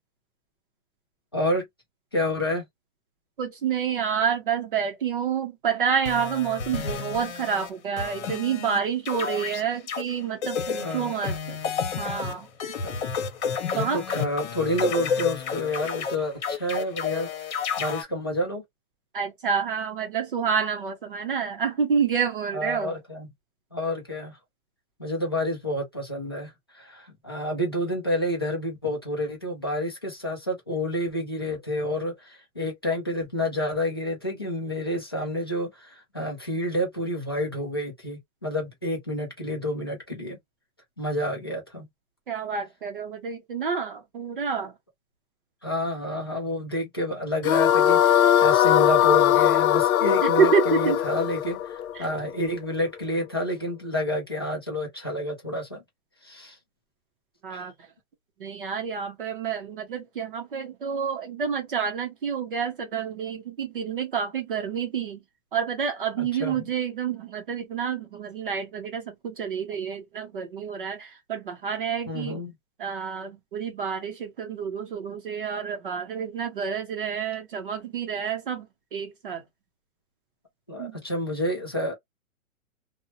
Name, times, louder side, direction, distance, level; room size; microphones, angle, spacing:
voice 1, 1.3-1.7 2.1-2.6 10.8-11.1 12.8-13.0 13.7-17.5 17.8-18.6 22.5-23.3 23.7-24.4 25.0-40.4 41.0-41.9 45.6-55.8 56.2-56.6 57.5-57.7 66.2-66.7 72.1-72.5 80.7-81.9, left 1 dB, 20° left, 0.4 m, -29 dB
voice 2, 3.4-11.6 12.0-12.8 13.7-14.0 19.1-23.0 42.3-44.7 50.2-51.0 52.0-52.1 57.4-57.9 58.4-65.2 65.5-72.4 72.8-79.4 80.8-81.0, right 7 dB, 40° right, 0.6 m, -28 dB
sound 1, 6.0-7.7 8.0-8.8 9.0-10.0 10.4-18.0, left 6 dB, 55° left, 1.1 m, -30 dB
sound 2, 47.4-52.6, left 11 dB, 90° left, 0.5 m, -20 dB
2.7 x 2.1 x 2.6 m
hypercardioid pair, 170°, 42 cm